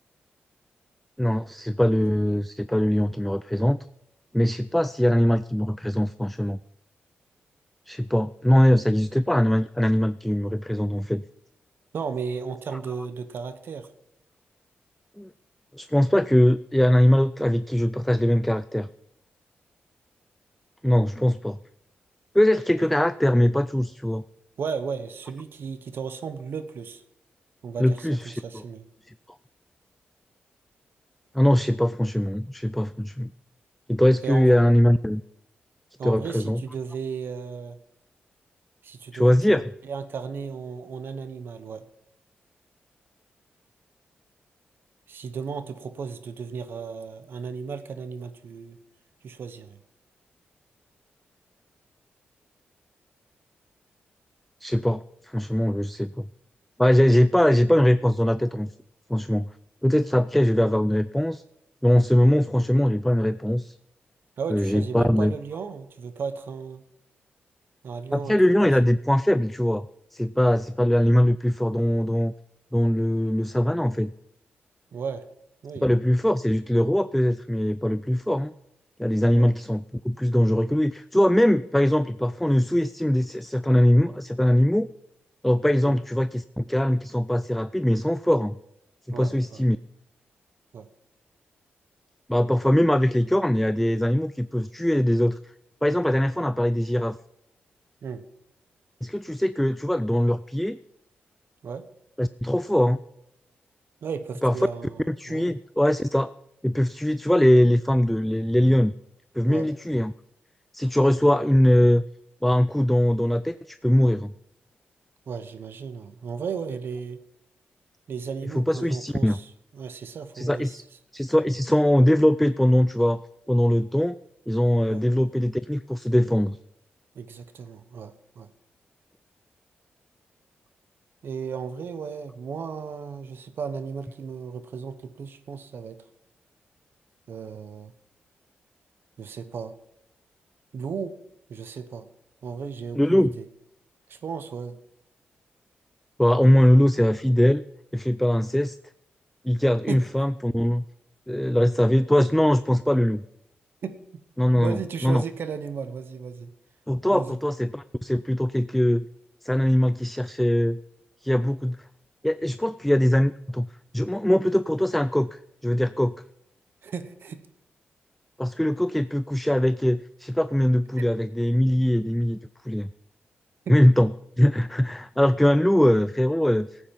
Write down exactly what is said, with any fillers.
Non, c'est pas le c'est pas le lion qui me représente, mais je sais pas s'il y a un animal qui me représente franchement. Je sais pas. Non, heu, ça existe pas un animal un animal qui me représente en fait. Non, mais en termes de, de caractère. Je pense pas qu'il y a un animal avec qui je partage les mêmes caractères. Non, je pense pas. Peut-être quelques caractères, mais pas tous, tu vois? Ouais, ouais, celui qui, qui te ressemble le plus. On va Le dire ça plus, je comme sais ça, pas. c'est mieux. Je sais pas. Ah non, je sais pas franchement, je sais pas franchement. Et toi, est-ce Et qu'il y a un en, animal euh, qui te en vrai, si représente? tu devais, euh, si tu devais te Choisir? réincarner en, en un animal, ouais. Si demain on te propose de devenir euh, un animal, quel animal tu, tu choisirais? Je sais pas. Franchement, je sais pas. Bah, j'ai j'ai pas, j'ai pas une réponse dans la tête, en- franchement. Peut-être après, je vais avoir une réponse. Mais en ce moment, franchement, j'ai pas une réponse. Ah ouais, Euh, tu j'ai choisis pas même une pas le réponse. lion, tu veux pas être un, un lion Après, le lion, il a des points faibles, tu vois. C'est pas, c'est pas l'animal le plus fort dans, dans, dans le, le savane, en fait. Ouais, C'est oui. pas le plus fort, c'est juste le roi, peut-être, mais pas le plus fort, hein. Il y a des animaux qui sont beaucoup plus dangereux que lui. Tu vois, même, par exemple, parfois, on sous-estime des- certains animaux, certains animaux. Alors, par exemple, tu vois qu'ils sont calmes, qu'ils sont pas assez rapides, mais ils sont forts, hein. Faut pas Ouais, ouais, sous-estimer. ouais. Bah, parfois, même avec les cornes, il y a des animaux qui peuvent tuer des autres. Par exemple, la dernière fois, on a parlé des girafes. Hmm. Est-ce que tu sais que, tu vois, que dans leurs pieds, Ouais. elles sont trop forts, hein. Ouais, ils peuvent tuer Parfois, ils peuvent un. même Ouais. tuer. Ouais, c'est ça. Ils peuvent tuer, tu vois, les, les femmes de, les, les lionnes. Ils peuvent même Ouais. les tuer, hein. Si tu reçois une, euh, bah, un coup dans, dans la tête, tu peux mourir, hein. Ouais, j'imagine, hein. En vrai, ouais, les, les Il animaux, faut pas quand on sous-estimer, hein. pense. Ouais, c'est ça, C'est ça. faut. Et c'est ça. Ils se sont développés pendant, tu vois, pendant le temps. Ils ont euh, Ouais, développé des techniques pour se défendre. exactement. Ouais, ouais. Et en vrai, ouais, moi, je sais pas, un animal qui me représente le plus, je pense, ça va être. euh, je sais pas. Loup, je sais pas. En vrai, j'ai Le aucune loup, idée. Je pense, ouais. bah, au moins le loup, c'est un fidèle. Il fait pas l'inceste. Il garde une femme pendant euh, le reste de sa vie. Toi, non, je pense pas le loup. Non, non, non, Vas-y, tu non, non. choisis quel animal, vas-y, vas-y. Pour toi, pour Vas-y. toi, c'est pas, c'est plutôt quelque, c'est un animal qui cherche, euh, qui a beaucoup de, il y a- je pense qu'il y a des animaux, attends, je- moi, moi, plutôt pour toi, c'est un coq. Je veux dire coq. Parce que le coq, il peut coucher avec, euh, je sais pas combien de poulets, avec des milliers et des milliers de poulets en même temps. Alors qu'un loup, euh, frérot, euh,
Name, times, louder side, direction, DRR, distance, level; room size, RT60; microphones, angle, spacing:
voice 1, 1.2-3.8 4.3-6.6 7.9-11.2 15.2-15.3 15.8-18.9 20.8-21.6 22.3-24.2 27.8-28.6 31.3-33.3 33.9-35.2 36.0-36.6 39.1-39.7 54.6-56.3 56.8-58.7 59.1-59.5 59.8-61.4 61.8-63.8 64.5-65.3 68.1-69.9 70.1-72.3 72.7-74.1 75.8-78.5 79.0-84.9 85.4-88.6 89.1-89.8 92.3-95.4 95.8-97.2 99.0-100.8 102.2-103.0 104.4-104.5 105.1-106.3 106.6-108.9 109.4-110.1 110.7-112.0 112.4-114.3 118.5-119.4 120.3-120.8 121.1-123.2 123.5-124.2 124.5-126.6 142.9-143.3 146.2-147.6 147.9-148.8 149.4-150.8 151.3-153.2 154.4-155.2 156.9-159.0 159.4-160.8 161.2-161.8 162.2-163.7 163.9-166.1 168.4-172.4 172.7-172.9 173.7-174.1 174.4-176.7, left 1 dB, 5° left, 14 dB, 0.3 m, -21 dB
voice 2, 11.9-13.9 24.6-27.0 27.6-28.9 34.2-34.6 36.0-37.8 38.8-39.6 39.8-41.8 45.1-48.8 49.2-49.8 64.4-66.8 67.8-68.4 68.6-68.7 74.9-75.2 75.6-75.8 79.3-79.5 85.8-86.0 89.1-89.6 90.7-90.9 98.0-98.2 101.6-101.9 104.0-105.6 109.5-109.7 115.3-117.2 118.1-120.7 124.9-125.0 127.1-128.5 131.2-136.0 137.3-137.9 139.2-139.8 140.7-141.1 141.5-142.1 142.4-143.5 144.1-144.8 149.9-150.0 153.8-153.9 154.5-156.5 157.1-157.4 166.8-167.4 171.0-171.1, right 6 dB, 70° right, 11 dB, 1.0 m, -35 dB
14.5 x 8.6 x 5.3 m, 0.81 s
cardioid pair, 80°, 4 cm